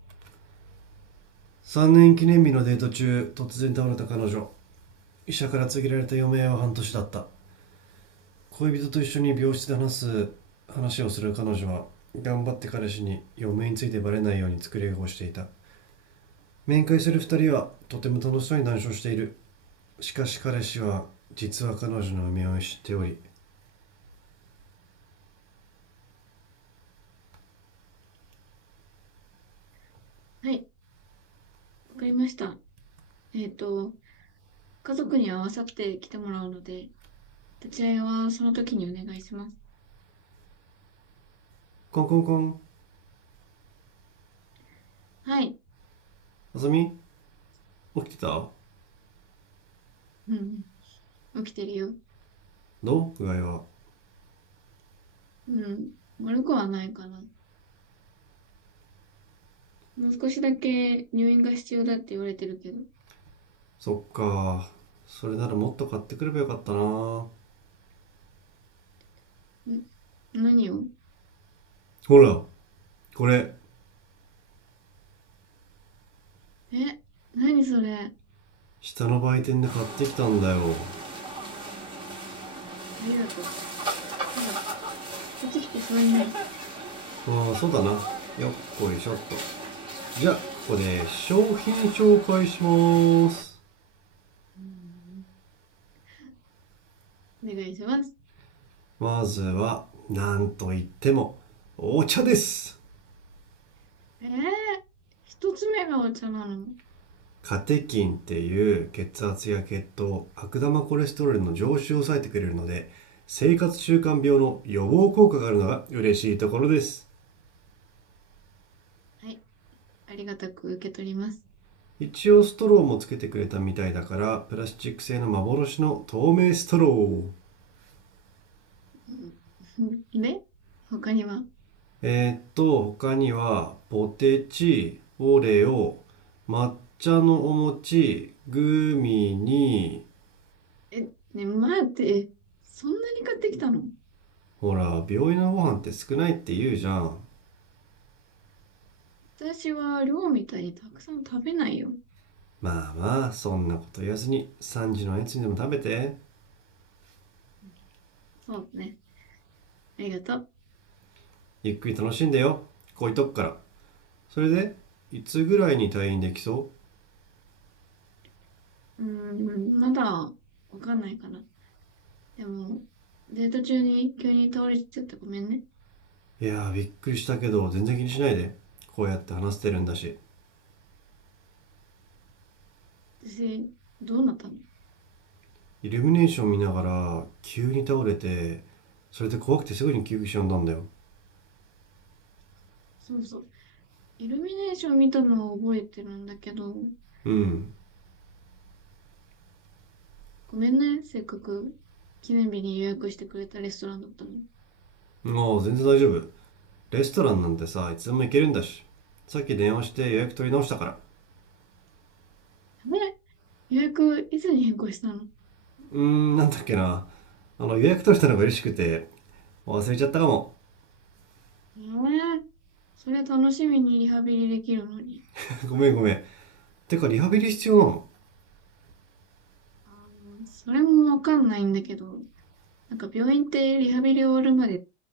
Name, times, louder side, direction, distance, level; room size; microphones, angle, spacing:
voice 1, 1.7-4.5 5.3-7.3 8.5-10.4 10.7-11.9 12.1-15.5 16.7-19.3 20.0-21.1 21.4-23.2 41.9-42.6 46.5-47.0 47.9-48.5 52.8-53.7 63.8-64.7 65.1-67.3 72.1-72.5 73.2-73.5 78.8-80.9 87.3-88.1 88.4-89.4 90.2-93.5 99.0-101.4 101.8-102.7 107.4-112.9 113.3-117.0 122.0-127.3 132.0-136.0 136.5-140.0 144.6-147.2 152.6-156.2 161.6-162.7 163.0-163.6 164.4-164.8 165.1-166.7 176.4-178.5 179.0-180.2 185.8-188.6 189.1-190.8 197.3-197.7 205.2-206.3 206.9-208.8 209.3-211.0 215.8-217.0 217.6-219.1 219.7-220.5 225.4-226.4 226.9-228.0, right 7 dB, 80° right, 0.6 m, -24 dB
voice 2, 31.9-32.5 33.3-33.9 34.8-36.9 37.7-39.5 45.3-45.5 50.3-50.6 51.3-51.9 55.5-55.9 56.2-57.3 60.0-62.8 69.7-69.8 70.3-70.9 76.7-76.9 77.3-78.1 83.0-83.5 84.3-84.6 85.4-86.3 94.6-95.2 96.1-96.3 97.4-98.1 104.2-104.8 105.4-106.7 119.2-119.4 120.1-121.3 129.1-129.3 129.8-130.4 130.9-131.4 140.9-141.1 141.3-142.2 142.8-143.9 149.4-152.0 157.6-157.7 158.5-158.9 160.0-160.4 169.0-170.3 170.7-171.4 172.4-172.8 173.3-175.6 183.2-183.7 184.0-184.6 193.1-193.4 194.2-196.9 200.5-201.7 202.2-204.4 212.8-213.1 213.7-215.3 221.8-222.4 223.1-225.2 229.9-232.2 232.9-234.8, right 3 dB, 35° right, 0.7 m, -26 dB
sound 1, 79.6-93.4, right 2 dB, 15° right, 1.3 m, -37 dB
5.1 x 2.1 x 2.4 m
hypercardioid pair, 80°, 35 cm